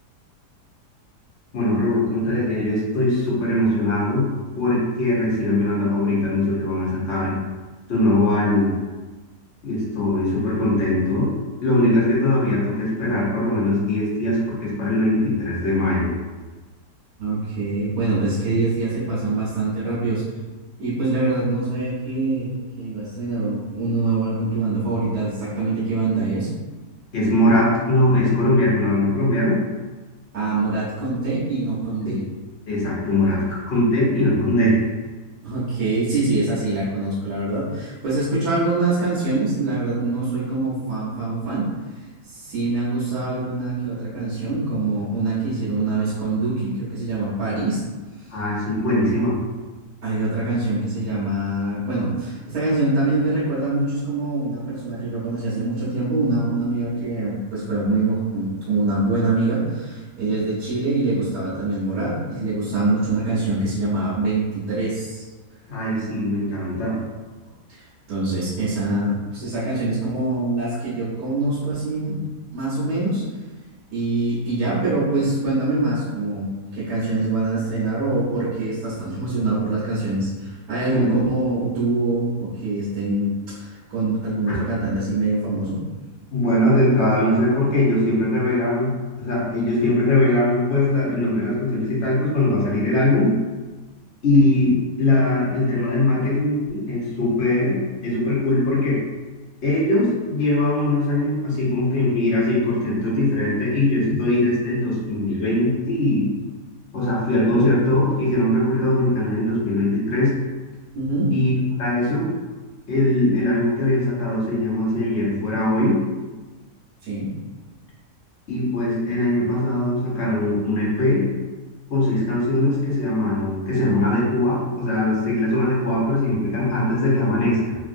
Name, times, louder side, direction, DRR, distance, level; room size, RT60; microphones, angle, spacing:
voice 1, 1.5-7.4 7.9-8.7 9.6-11.3 11.6-16.1 27.1-29.6 32.1-32.2 32.7-34.8 48.3-49.4 65.7-67.0 80.9-81.1 84.5-84.6 86.3-93.3 94.2-99.0 99.6-106.3 106.9-110.3 111.3-111.5 111.8-112.3 112.9-116.0 118.5-121.2 121.9-127.8, left 1 dB, 50° left, -6 dB, 1.1 m, -21 dB
voice 2, 17.2-20.2 20.8-22.5 22.8-26.5 30.3-32.2 35.4-41.7 42.2-47.8 48.2-48.3 50.0-65.3 67.7-67.8 68.1-72.2 72.5-73.2 73.9-85.8 110.9-111.3 117.0-117.3, right 2 dB, 80° right, -10 dB, 1.4 m, -24 dB
3.4 x 2.5 x 2.5 m, 1.3 s
omnidirectional pair, 1.8 m